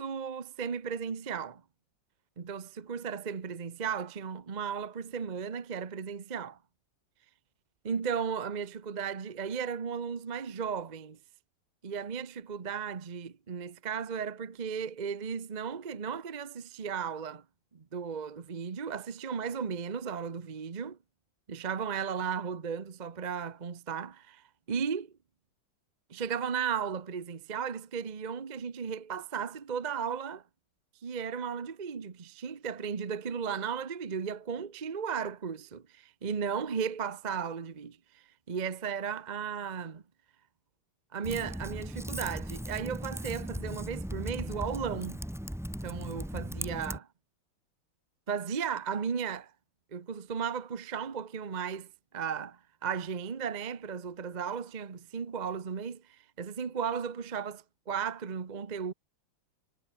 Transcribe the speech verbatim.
semipresencial. Então, se o curso era semipresencial, tinha uma aula por semana que era presencial. Então, a minha dificuldade... Aí eram alunos mais jovens. E a minha dificuldade, nesse caso, era porque eles não, não queriam assistir a aula do, do vídeo, assistiam mais ou menos a aula do vídeo, deixavam ela lá rodando só para constar, e chegavam na aula presencial, eles queriam que a gente repassasse toda a aula que era uma aula de vídeo, que tinha que ter aprendido aquilo lá na aula de vídeo. Eu ia continuar o curso e não repassar a aula de vídeo. E essa era a, a, minha, a minha dificuldade. Aí eu passei a fazer uma vez por mês o aulão. Então eu fazia, fazia a minha... Eu costumava puxar um pouquinho mais a, a agenda, né, para as outras aulas. Tinha cinco aulas no mês. Essas cinco aulas eu puxava as quatro no conteúdo.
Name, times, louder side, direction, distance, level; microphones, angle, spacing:
voice 1, 0.0-1.6 2.4-6.6 7.8-11.2 11.8-17.4 17.7-21.0 21.5-25.1 26.1-30.4 31.0-40.0 41.1-45.2 45.8-47.1 48.3-49.5 49.9-58.9, right 6 dB, 35° right, 0.8 m, -35 dB
Typing, 41.2-47.0, equal, ahead, 1.6 m, -38 dB
omnidirectional pair, 2.2 m